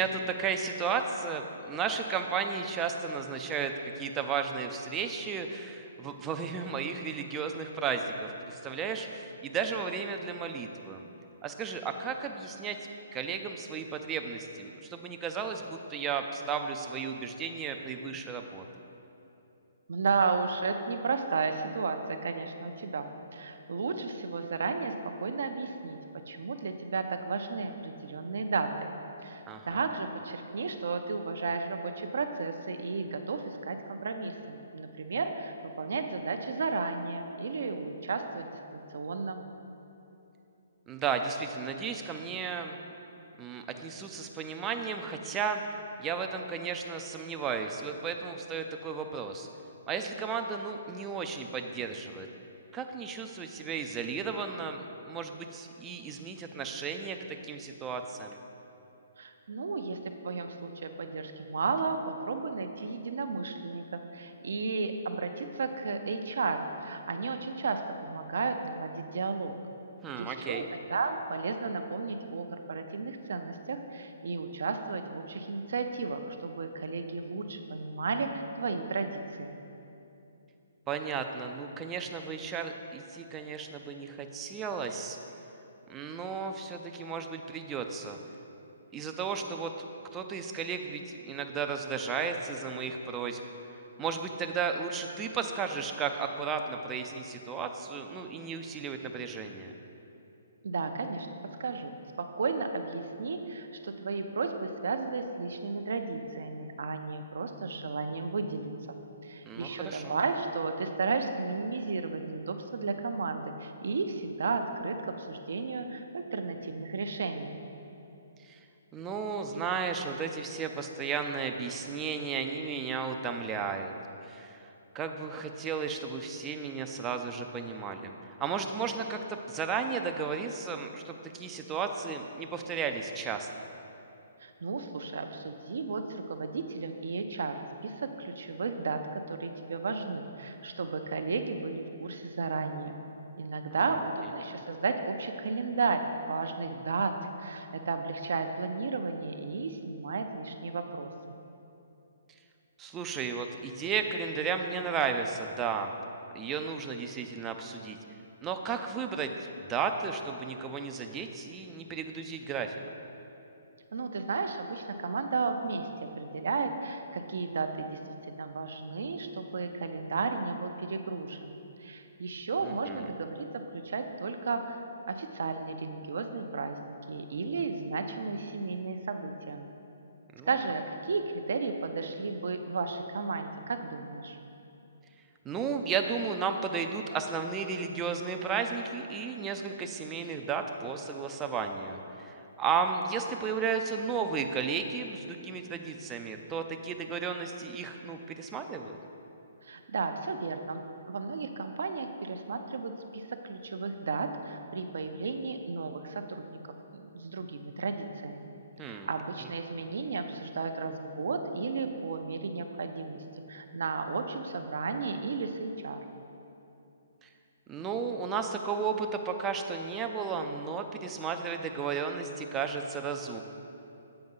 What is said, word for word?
У меня тут такая ситуация. Наши компании часто назначают какие-то важные встречи во во время моих религиозных праздников, представляешь? И даже во время для молитвы. А скажи, а как объяснять коллегам свои потребности, чтобы не казалось, будто я ставлю свои убеждения превыше работы? Да уж, это непростая ситуация, конечно, у тебя. Лучше всего заранее спокойно объяснить, почему для тебя так важны определенные даты. Ага, Также подчеркни, что ты уважаешь рабочие процессы и готов искать компромиссы. Например, выполнять задачи заранее или участвовать дистанционно. да, действительно, надеюсь, ко мне м, отнесутся с пониманием, хотя я в этом, конечно, сомневаюсь. И вот поэтому встает такой вопрос. А если команда, ну, не очень поддерживает, как не чувствовать себя изолированно, может быть, и изменить отношение к таким ситуациям? Ну, если в твоем случае поддержки мало, попробуй найти единомышленников и обратиться к H R. Они очень часто помогают наладить диалог. Хм, Еще окей. иногда полезно напомнить о корпоративных ценностях и участвовать в общих инициативах, чтобы коллеги лучше понимали твои традиции. Понятно. Ну, конечно, в H R идти, конечно, бы не хотелось, но все-таки, может быть, придется. Из-за того, что вот кто-то из коллег ведь иногда раздражается из-за моих просьб. Может быть, тогда лучше ты подскажешь, как аккуратно прояснить ситуацию, ну и не усиливать напряжение. Да, конечно, подскажу. Спокойно объясни, что твои просьбы связаны с личными традициями, а не просто с желанием выделиться. Ну, Еще хорошо. добавь, что ты стараешься минимизировать неудобства для команды и всегда открыт к обсуждению альтернативных решений. Ну, знаешь, вот эти все постоянные объяснения, они меня утомляют. Как бы хотелось, чтобы все меня сразу же понимали. А может, можно как-то заранее договориться, чтобы такие ситуации не повторялись часто? Ну, слушай, обсуди вот с руководителем и H R список ключевых дат, которые тебе важны, чтобы коллеги были в курсе заранее. Иногда Окей. удобно еще создать общий календарь важных дат. Это облегчает планирование и снимает лишние вопросы. Слушай, вот идея календаря мне нравится, да. Ее нужно действительно обсудить. Но как выбрать даты, чтобы никого не задеть и не перегрузить график? Ну, ты знаешь, обычно команда вместе определяет, какие даты действительно важны, чтобы календарь не был перегружен. Еще можно Мгм. договориться включать только официальные религиозные праздники или значимые семейные события. Ну Скажи, да. а какие критерии подошли бы вашей команде, как думаешь? Ну, я думаю, нам подойдут основные религиозные праздники и несколько семейных дат по согласованию. А если появляются новые коллеги с другими традициями, то такие договоренности их, ну, пересматривают? Да, все верно. Во многих компаниях пересматривают список ключевых дат при появлении новых сотрудников с другими традициями. Хм, Обычно изменения обсуждают раз в год или по мере необходимости на общем собрании или с H R. ну, у нас такого опыта пока что не было, но пересматривать договоренности кажется разумным.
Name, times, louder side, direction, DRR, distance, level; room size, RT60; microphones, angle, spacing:
voice 1, 0.0-11.1 11.4-12.8 13.1-18.7 29.5-29.8 40.9-42.8 43.4-45.6 46.0-49.5 49.9-52.3 52.7-58.4 70.0-70.6 80.9-85.2 85.9-88.2 88.9-89.7 90.1-93.4 94.0-99.7 109.5-110.2 118.4-118.6 118.9-123.9 124.2-124.6 124.9-128.1 128.4-133.5 152.8-155.9 156.3-158.0 158.4-162.8 172.6-173.0 180.4-180.5 185.5-199.0 208.8-209.1 209.4-209.5 217.2-217.3 217.7-223.4, right 5 dB, 15° right, 5 dB, 0.4 m, -34 dB
voice 2, 19.9-26.0 26.3-28.9 29.2-29.4 29.7-39.4 59.2-69.6 70.1-79.6 100.6-101.3 101.6-109.0 109.2-117.6 134.4-143.0 143.4-151.1 163.9-168.0 168.3-179.7 180.5-184.4 199.6-200.8 201.1-206.6 206.9-208.5 208.8-213.2 213.5-216.0, right 4 dB, 70° right, 7 dB, 0.6 m, -33 dB
7.9 x 4.8 x 5.4 m, 2.9 s
hypercardioid pair, 165°, 0 cm